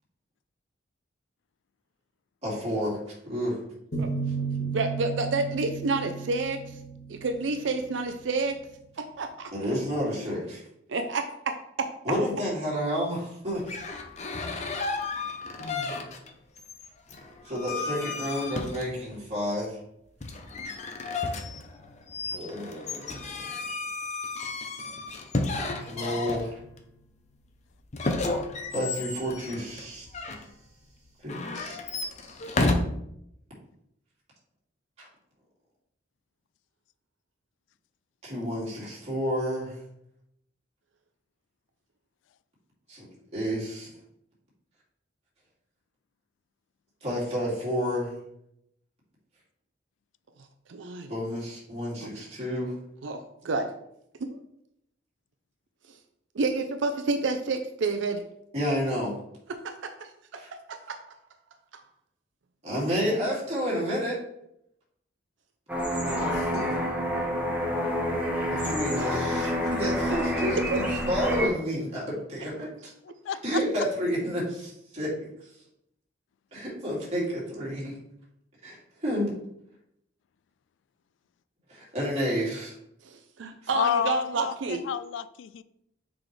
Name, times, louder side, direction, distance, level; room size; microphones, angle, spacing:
voice 1, 2.4-3.0 3.3-3.6 9.5-10.6 12.0-13.7 15.6-16.0 17.4-19.8 20.6-20.7 22.3-23.3 25.9-26.6 28.7-30.0 31.2-31.8 35.0-35.1 38.2-39.8 42.9-43.1 43.3-43.9 47.0-48.1 51.1-52.7 58.5-59.1 60.3-60.5 62.6-64.2 66.0-66.7 68.5-72.7 73.4-75.2 76.5-77.9 78.6-79.3 81.7-82.7, equal, 35° right, 2.5 m, -30 dB
sound 1, 3.9-7.6, right 5 dB, 60° left, 2.4 m, -33 dB
voice 2, 4.4-6.7 7.1-8.6 9.0-9.5 10.9-11.9 50.7-51.1 53.0-53.7 54.2-54.3 56.4-58.2 59.5-59.7 60.0-60.4 60.7-61.0 70.7-70.8 83.4-84.9, right 3 dB, 75° right, 0.5 m, -29 dB
sound 2, 13.5-16.3 16.6-19.2 20.2-26.8 27.9-30.4 31.2-32.8, left 3 dB, 35° left, 0.6 m, -32 dB
sound 3, 65.7-71.5, equal, 10° right, 1.1 m, -28 dB
voice 3, 83.7-85.6, left 8 dB, 75° left, 0.3 m, -29 dB
6.1 x 4.9 x 3.2 m
head